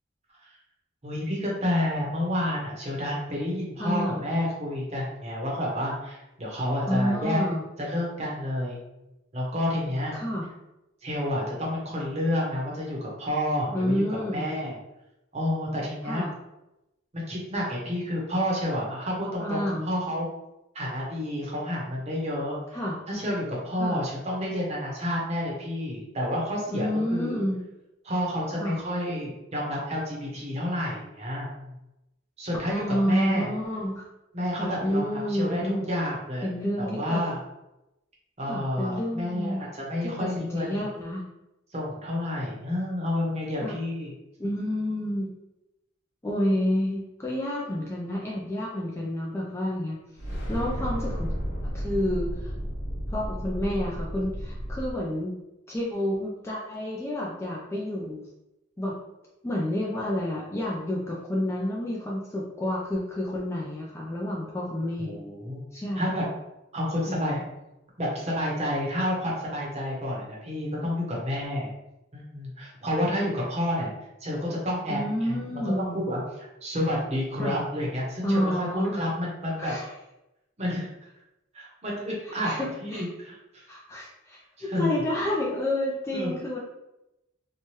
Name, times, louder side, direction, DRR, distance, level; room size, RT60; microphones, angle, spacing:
voice 1, 1.0-7.4 7.8-8.8 9.3-10.1 11.0-14.8 15.3-16.3 17.1-20.3 20.7-22.8 23.1-27.4 28.0-31.7 32.4-33.5 34.3-36.5 36.8-37.4 38.4-40.8 41.7-44.1 65.0-65.6 66.0-66.3 66.7-67.4 68.0-71.7 72.1-73.9 74.2-79.7 80.6-80.9 81.5-83.6 84.6-85.0 86.1-86.3, left 1 dB, 30° right, -3 dB, 0.8 m, -30 dB
voice 2, 3.8-4.3 6.9-7.6 10.1-10.5 13.7-14.5 16.0-16.3 19.4-19.9 22.7-23.0 23.8-24.0 26.7-27.6 28.6-28.8 32.7-34.0 34.6-35.8 36.4-37.2 38.5-39.6 40.0-41.2 43.6-43.7 44.4-45.3 46.2-50.0 50.5-51.3 51.7-52.5 53.1-55.3 55.7-58.3 58.8-58.9 59.4-65.2 65.7-66.2 67.1-67.5 74.9-76.0 77.4-77.6 78.2-79.0 79.6-79.9 82.2-83.0 83.7-86.6, left 1 dB, 15° left, -4 dB, 0.4 m, -29 dB
Rocketship Taking Off, 50.1-54.9, equal, 60° left, 1.1 m, -32 dB
2.8 x 2.2 x 3.1 m, 0.91 s
head